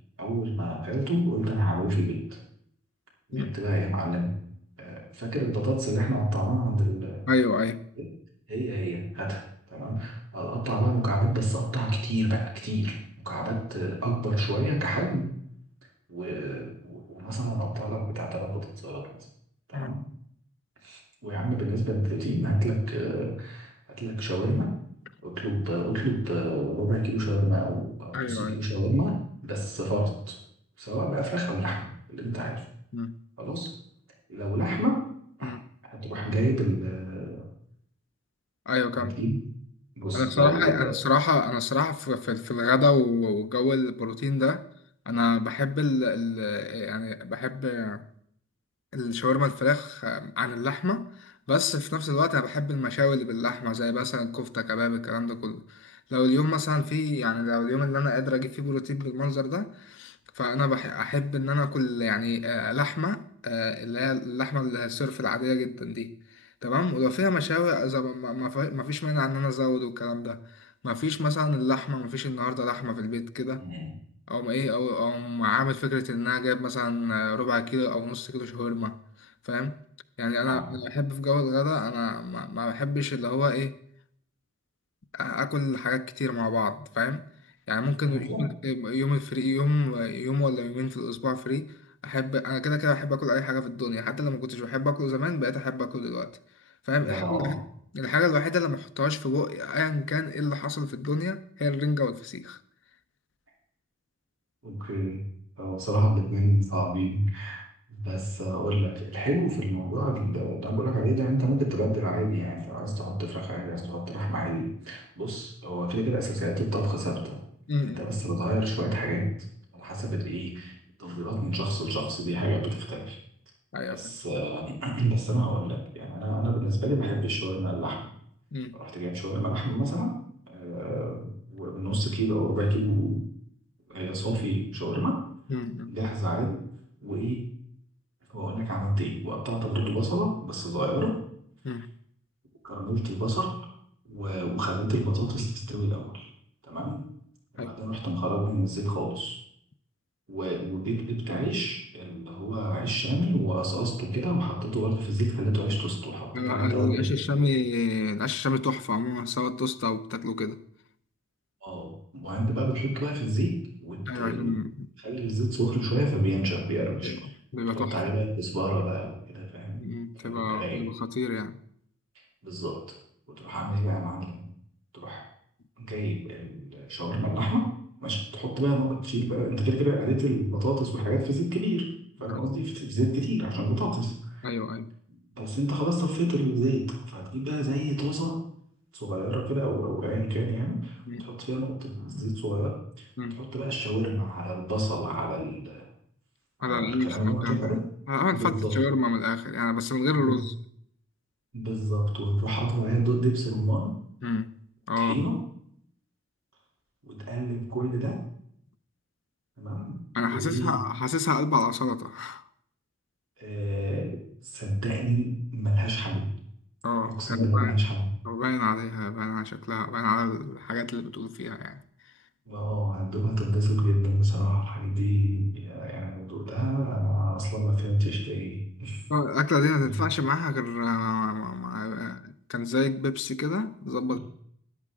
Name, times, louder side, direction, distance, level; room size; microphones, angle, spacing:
voice 1, 0.2-2.4 3.3-4.3 4.8-7.3 8.0-8.1 8.5-9.4 9.7-15.3 16.1-19.2 19.7-20.0 20.8-24.8 25.2-30.4 30.8-32.6 33.4-33.7 34.3-35.0 35.4-35.5 35.8-37.5 38.9-39.4 40.0-40.9 73.6-73.9 80.5-80.7 88.1-88.4 97.0-97.5 104.6-105.2 105.6-107.6 107.9-117.4 117.8-119.3 119.7-123.2 123.8-128.1 128.7-130.2 130.5-133.2 133.9-135.2 135.9-136.6 137.0-137.4 138.3-141.2 142.6-143.7 144.1-146.3 146.6-147.0 147.5-149.4 150.3-157.5 161.6-164.5 165.0-167.3 167.7-169.8 170.2-170.8 172.4-172.8 173.3-174.4 174.9-175.2 175.8-177.7 178.0-181.9 182.2-184.5 185.3-188.4 188.9-195.9 196.6-197.8 198.3-198.7 200.1-200.4 201.5-204.0 205.0-205.4 207.1-208.2 209.6-210.0 210.3-210.8 213.4-216.3 217.0-218.1 222.5-229.0 229.8-230.0 234.1-234.2, right 1 dB, 90° right, 2.9 m, -29 dB
voice 2, 7.3-7.8 19.7-19.9 28.1-28.6 32.9-33.1 35.4-35.6 38.7-39.2 40.1-44.7 45.1-48.0 48.9-66.2 66.6-70.4 70.8-73.6 74.3-79.0 79.5-79.8 80.2-83.8 85.1-87.2 87.7-91.7 92.0-96.3 96.9-97.5 97.9-102.6 117.7-118.1 123.7-124.2 128.5-128.8 135.5-135.9 141.6-141.9 147.6-147.7 156.3-160.6 164.1-164.9 167.0-167.2 167.5-167.9 169.8-171.6 182.2-182.5 184.4-184.9 191.1-191.3 193.2-193.4 196.6-197.7 198.1-200.5 204.2-204.5 204.9-205.2 210.1-212.4 216.8-217.8 218.2-221.8 229.1-234.2, left 4 dB, 65° left, 0.6 m, -27 dB
13.5 x 11.5 x 3.6 m
head